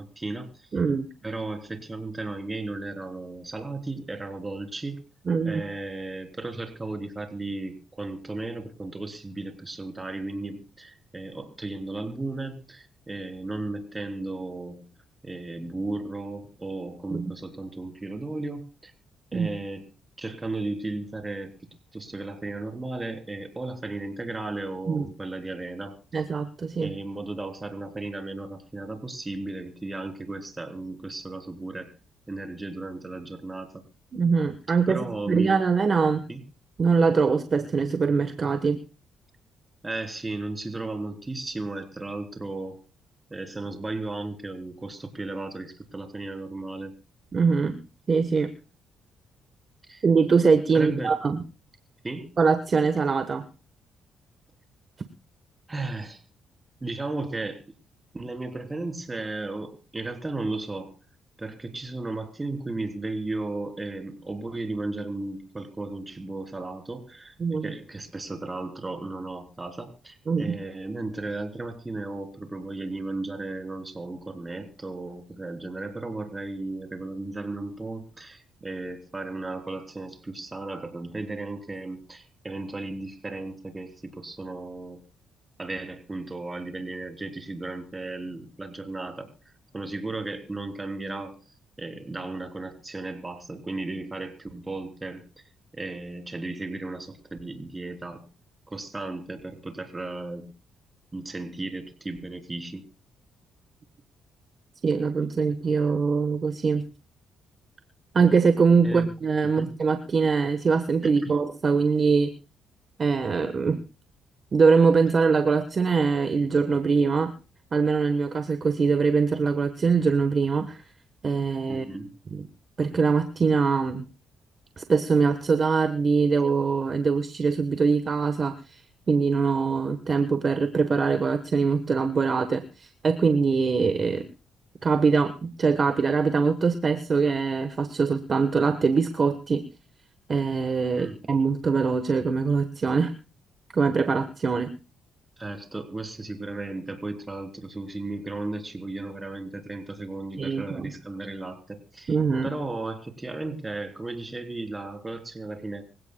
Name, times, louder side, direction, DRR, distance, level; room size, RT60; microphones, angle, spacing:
voice 1, 0.0-0.7 1.2-5.0 5.4-14.9 15.2-18.9 19.3-19.9 20.2-21.5 21.9-26.0 26.8-31.9 32.3-33.8 34.9-35.6 36.3-36.4 39.8-42.8 43.3-46.9 49.9-50.1 50.7-51.2 52.0-52.3 55.7-56.2 56.8-57.6 58.1-60.9 61.4-85.0 85.6-89.3 89.7-91.4 91.8-95.4 95.7-98.2 98.7-100.5 101.1-102.8 108.8-109.1 109.4-109.7 111.0-111.3 121.7-122.1 140.9-141.2 145.4-152.1 152.4-155.8, right 2 dB, 20° right, 5 dB, 3.5 m, -35 dB
voice 2, 0.7-1.1 5.3-5.6 17.1-17.3 19.3-19.5 24.9-25.1 26.1-26.9 34.1-36.2 36.8-38.8 47.3-47.8 48.1-48.5 50.0-51.4 52.4-53.4 67.4-67.7 70.3-70.5 104.8-106.9 108.1-112.3 113.0-113.8 114.5-117.3 117.7-120.8 121.2-121.8 122.3-122.4 122.8-124.0 124.8-128.8 129.1-134.2 134.8-139.6 140.3-143.1 143.7-144.7 150.4-150.9 152.1-152.5, right 5 dB, 40° right, 9 dB, 1.2 m, -23 dB
25.5 x 16.5 x 2.3 m, 0.32 s
cardioid pair, 90°, 0 cm